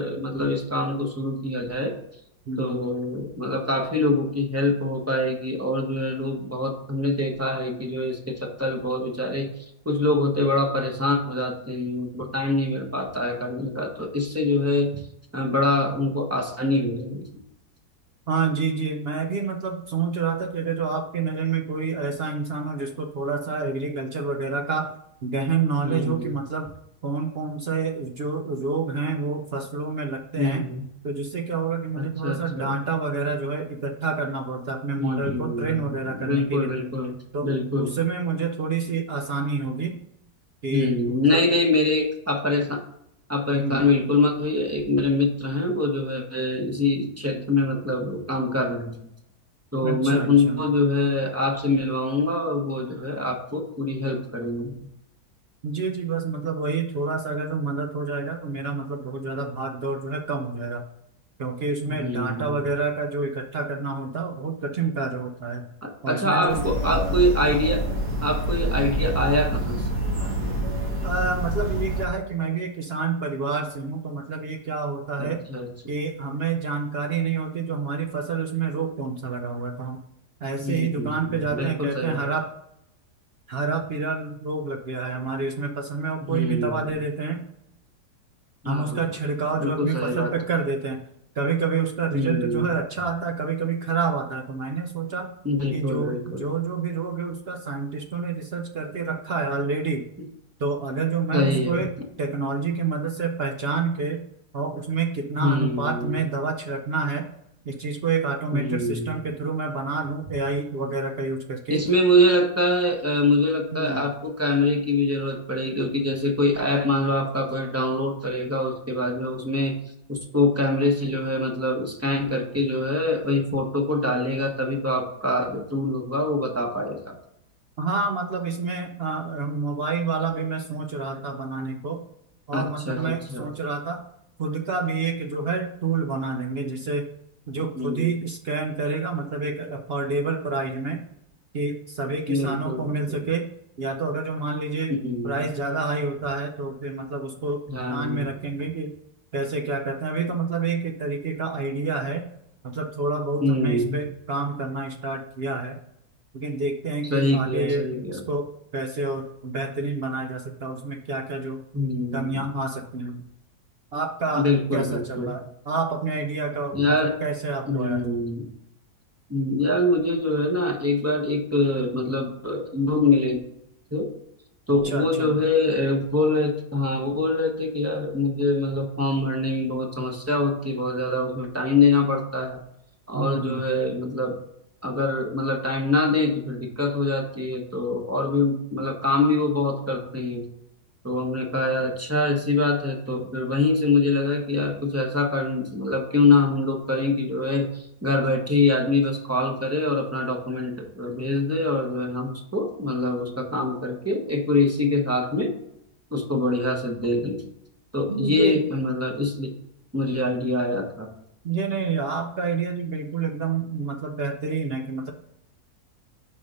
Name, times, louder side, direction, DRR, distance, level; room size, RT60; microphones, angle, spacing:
voice 1, 0.0-1.9 2.6-9.5 9.8-14.9 15.3-17.3 25.8-26.3 30.3-30.9 32.0-32.8 35.0-37.2 37.4-37.9 40.7-42.8 43.3-49.0 49.7-54.7 61.9-62.6 65.8-67.8 68.2-70.0 75.2-75.7 80.6-82.3 86.3-86.9 88.6-89.0 89.6-90.3 92.1-92.7 95.4-96.5 100.2-100.3 101.3-101.9 105.4-106.2 108.5-109.1 111.7-119.8 120.1-127.2 132.5-133.5 137.6-138.1 142.3-143.2 144.9-145.5 147.7-148.3 153.4-154.0 157.1-158.2 161.7-162.5 164.3-165.3 166.7-167.1 167.7-168.5 169.3-173.4 173.9-174.1 174.7-182.6 183.1-184.3 184.8-190.4 191.0-205.5 206.1-207.4 207.9-209.5 209.9-211.1, left 2 dB, 10° right, 1 dB, 0.8 m, -24 dB
voice 2, 2.5-2.8 18.3-24.9 25.2-26.7 27.0-30.7 31.0-36.7 37.3-37.5 37.8-40.0 40.6-41.4 43.5-43.8 49.8-50.6 55.6-60.8 61.4-65.7 66.0-66.6 71.0-75.4 75.9-80.0 80.4-82.5 83.5-87.4 88.6-91.1 91.4-95.3 95.7-100.1 100.6-101.9 102.2-104.2 104.5-107.3 107.7-111.8 113.7-114.0 127.8-132.0 132.5-134.0 134.4-137.1 137.5-141.0 141.5-143.5 143.8-145.0 145.2-148.9 149.3-152.2 152.6-155.8 156.3-158.5 158.7-161.6 162.1-163.2 163.9-168.1 174.8-175.3 183.1-183.6 208.1-208.6 211.4-215.1, right 4 dB, 60° right, 4 dB, 0.6 m, -28 dB
sound 1, 66.5-72.1, right 1 dB, 80° right, 1.9 m, -26 dB
5.4 x 4.9 x 5.3 m, 0.76 s
omnidirectional pair, 1.7 m